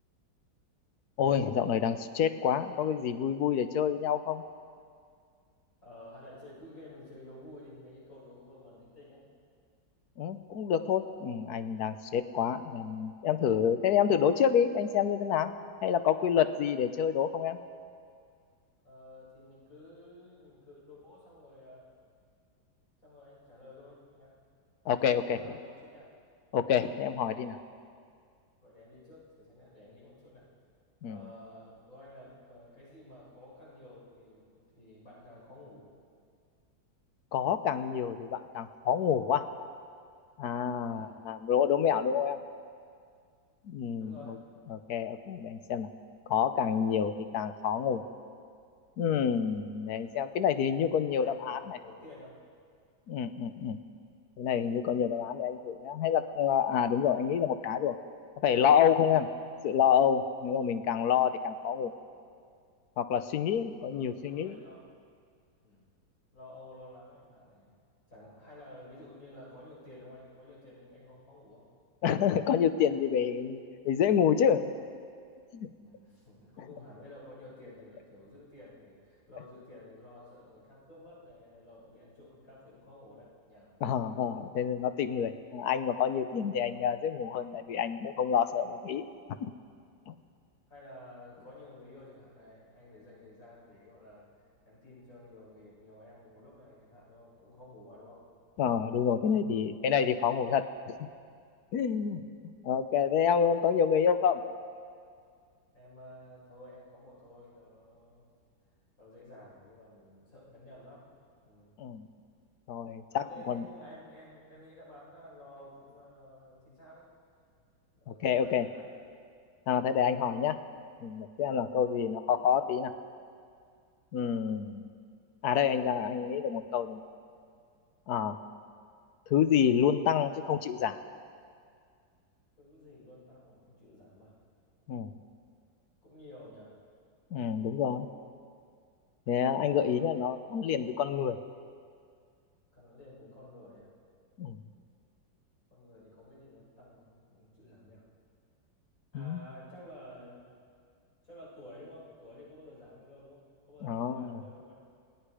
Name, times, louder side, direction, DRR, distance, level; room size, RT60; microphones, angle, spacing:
voice 1, 1.2-4.4 10.2-15.5 15.8-17.6 24.9-25.4 26.5-27.6 31.0-31.2 37.3-39.5 40.4-42.4 43.6-44.3 44.7-45.9 46.3-48.0 49.0-51.8 53.1-53.8 54.4-58.0 58.4-59.3 59.6-61.9 63.0-64.6 72.0-74.7 75.5-75.7 83.8-89.0 89.4-89.5 90.1-90.2 98.6-101.1 101.7-102.2 102.6-104.4 111.8-112.1 112.7-113.7 118.1-118.7 119.7-120.6 121.0-122.9 124.1-124.8 125.4-127.0 128.1-128.4 129.3-131.0 134.9-135.1 137.3-138.1 139.3-141.4 144.4-144.6 149.1-149.4 153.8-154.4, left 8 dB, 60° left, 10 dB, 1.3 m, -28 dB
voice 2, 5.8-9.2 18.8-21.8 23.0-24.3 24.9-26.1 28.6-30.5 31.0-35.8 40.9-41.1 44.0-44.4 51.1-52.4 53.1-53.4 63.8-64.8 65.6-65.9 66.3-67.7 68.1-71.7 75.8-83.7 90.7-98.2 101.7-102.1 105.7-108.2 109.0-111.1 111.4-111.7 113.1-117.1 117.9-118.9 132.6-134.3 136.0-136.7 139.7-140.2 142.7-143.9 145.7-148.0 149.1-150.4 151.2-154.7, left 1 dB, 45° left, -7 dB, 7.3 m, -52 dB
27.5 x 19.0 x 5.0 m, 2.2 s
omnidirectional pair, 2.0 m